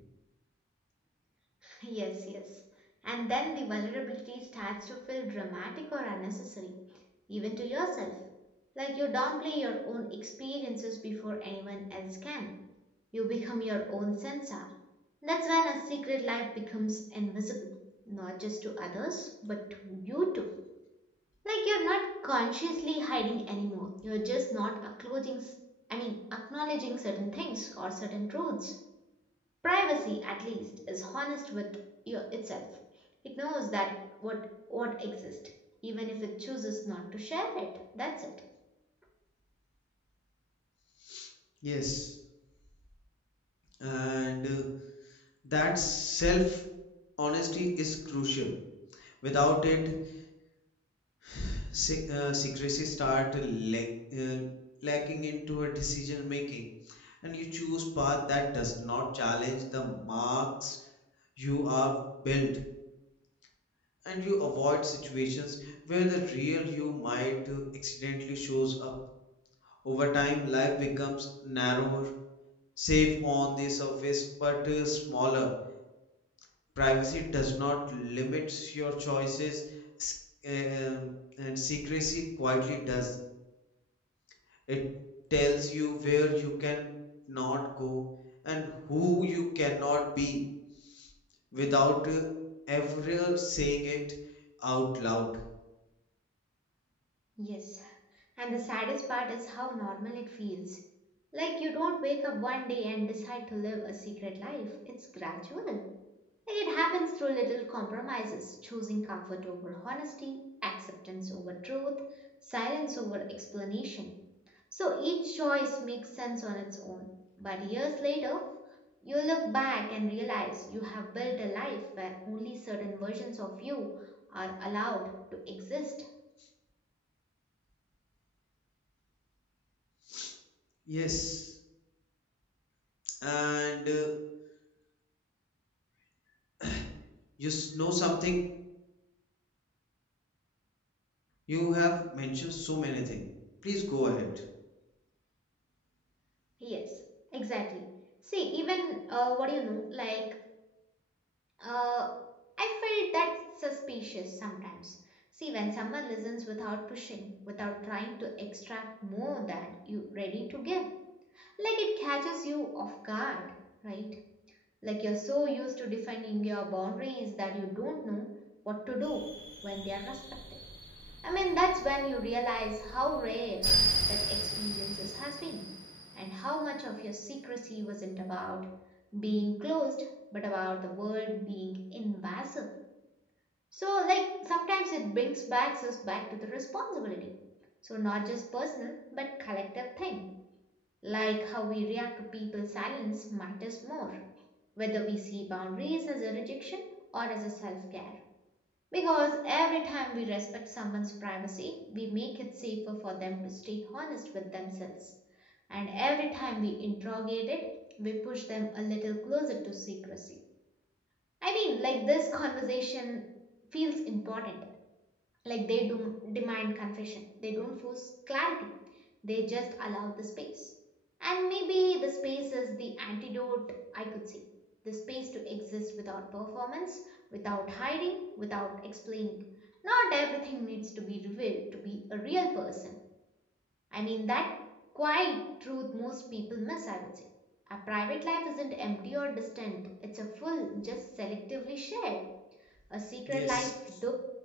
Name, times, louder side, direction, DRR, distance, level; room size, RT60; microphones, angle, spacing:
voice 1, 1.6-2.6 3.0-6.7 7.3-8.2 8.8-12.5 13.1-14.7 15.2-17.7 18.1-20.5 21.4-25.5 25.9-28.7 29.6-31.7 32.1-32.7 33.4-33.9 34.2-34.4 34.7-35.4 35.8-37.7 37.9-38.3 97.4-98.0 98.4-100.8 101.3-105.8 106.5-111.9 112.5-114.1 114.7-117.0 117.4-118.4 119.0-125.0 125.3-126.1 146.6-146.9 147.3-147.9 148.2-150.2 151.6-152.1 152.6-153.3 153.6-154.9 155.4-160.9 161.3-163.4 163.8-164.1 164.8-168.3 168.7-169.2 169.6-170.2 171.2-173.7 174.1-175.7 176.2-178.6 179.1-182.7 183.7-187.3 187.8-190.2 191.0-194.2 194.8-196.8 197.1-198.1 198.9-205.1 205.7-207.7 208.0-210.4 211.4-213.2 213.7-214.6 215.4-218.7 219.2-220.7 221.2-223.6 223.9-224.4 224.8-229.4 229.8-232.9 233.9-234.5 234.9-237.1 237.9-242.2 242.9-244.1, right 1 dB, 5° right, 0 dB, 0.4 m, -35 dB
voice 2, 41.6-42.2 43.8-44.7 45.4-46.6 47.2-48.5 49.0-49.9 51.2-54.4 54.8-56.6 57.0-60.8 61.4-61.9 62.2-62.5 64.1-68.9 69.8-72.1 72.8-75.5 76.8-79.6 80.0-80.1 80.4-81.1 81.4-83.2 84.7-84.8 85.3-86.9 87.3-88.0 88.4-90.4 90.9-91.1 91.5-92.2 92.7-94.0 94.6-95.3 130.1-130.3 130.9-131.5 133.2-134.1 136.6-136.9 137.4-138.4 141.5-143.2 143.6-144.3 243.3-243.7, left 2 dB, 65° left, 3 dB, 0.5 m, -31 dB
sound 1, 169.0-176.5, right 2 dB, 25° right, 1.0 m, -35 dB
2.4 x 2.1 x 3.6 m, 0.97 s
head